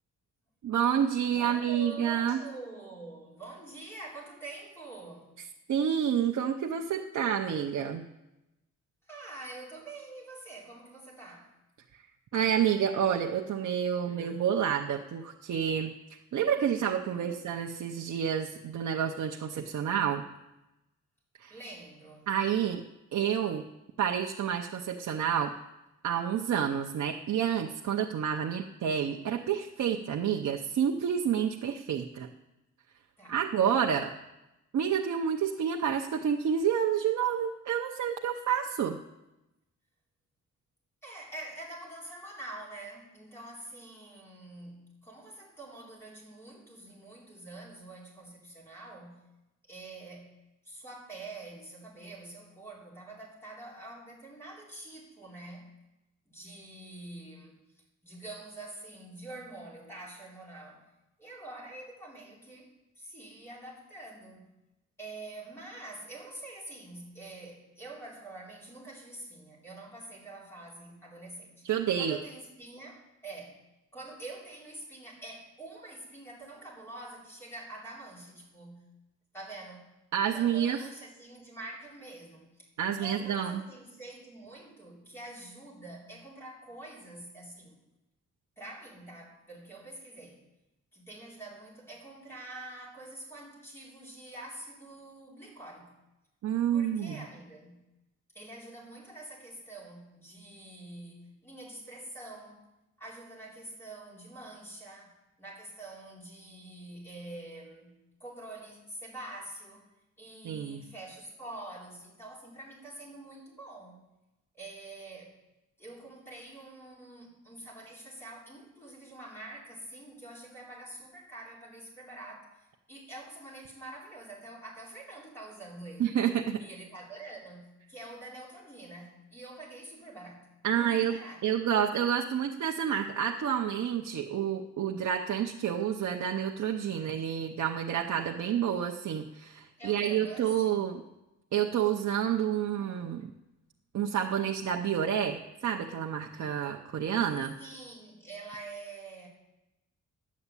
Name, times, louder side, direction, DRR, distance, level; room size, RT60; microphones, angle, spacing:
voice 1, 0.6-2.4 5.7-8.0 12.3-15.9 16.3-20.2 21.4-21.6 22.3-22.8 23.1-23.6 24.0-25.5 26.0-32.3 33.3-34.1 34.7-39.0 71.6-72.2 80.1-80.8 82.8-83.6 96.4-97.2 110.4-110.8 126.0-126.6 130.6-141.0 141.5-143.3 143.9-147.6, right 9 dB, 65° right, 2 dB, 0.8 m, -29 dB
voice 2, 1.3-5.3 9.0-11.5 17.1-17.5 21.5-22.3 33.2-33.4 41.0-49.2 49.7-50.3 50.6-55.7 56.3-60.9 61.2-62.7 63.0-64.5 65.0-71.7 72.0-73.6 73.9-78.9 79.3-79.9 80.3-82.7 83.0-87.8 88.6-90.4 90.9-96.0 96.7-97.8 98.3-102.6 103.0-107.9 108.2-109.9 110.2-114.0 114.5-115.3 115.8-126.2 126.6-131.4 139.8-140.9 147.6-149.3, right 2 dB, 10° left, -5 dB, 4.1 m, -46 dB
11.0 x 8.4 x 8.3 m, 0.96 s
wide cardioid pair, 165°, 30 cm